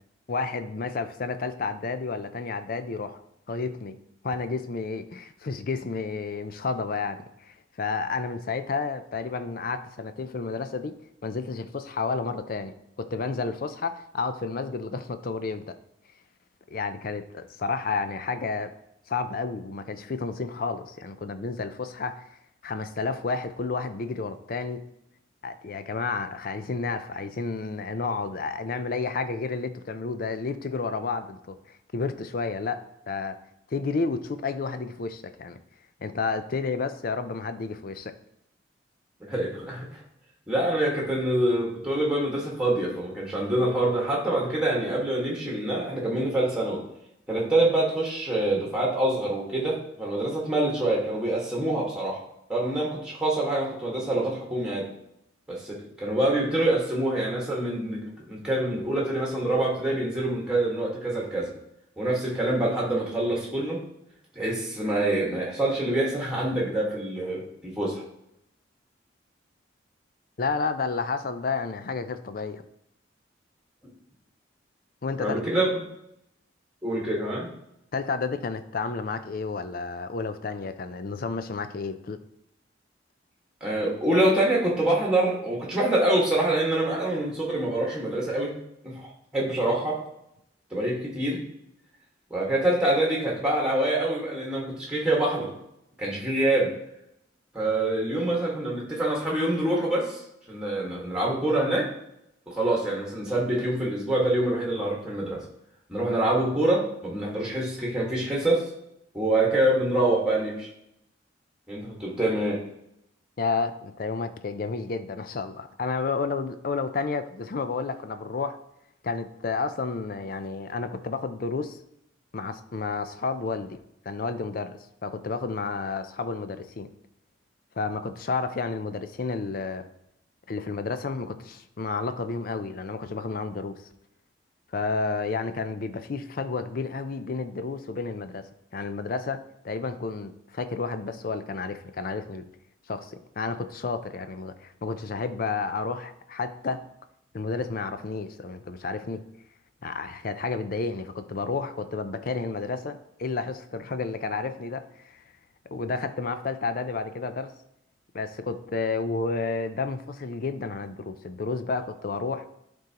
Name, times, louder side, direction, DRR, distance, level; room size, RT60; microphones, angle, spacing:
voice 1, 0.3-3.2 3.5-11.0 11.2-15.8 16.7-18.7 19.1-24.8 25.4-33.4 33.7-35.6 36.0-38.2 70.4-72.6 75.0-75.4 77.9-82.2 113.4-118.6 119.0-121.8 122.3-123.8 124.1-126.9 127.8-129.9 130.5-133.8 134.7-142.5 142.9-146.8 147.3-149.2 149.8-155.2 155.7-157.5 158.1-162.5, left 4 dB, 50° left, 11 dB, 0.4 m, -31 dB
voice 2, 39.2-39.9 40.5-46.8 47.3-52.2 52.5-54.9 55.5-61.5 62.0-63.8 64.3-68.0 75.2-75.8 76.8-77.5 83.6-88.6 88.8-90.0 90.7-91.4 92.3-95.5 96.0-96.7 97.5-100.2 100.5-101.9 102.5-105.4 105.9-108.7 109.1-110.7 111.7-112.6, right 1 dB, 5° right, -3 dB, 1.6 m, -26 dB
10.5 x 3.7 x 2.9 m, 0.79 s
head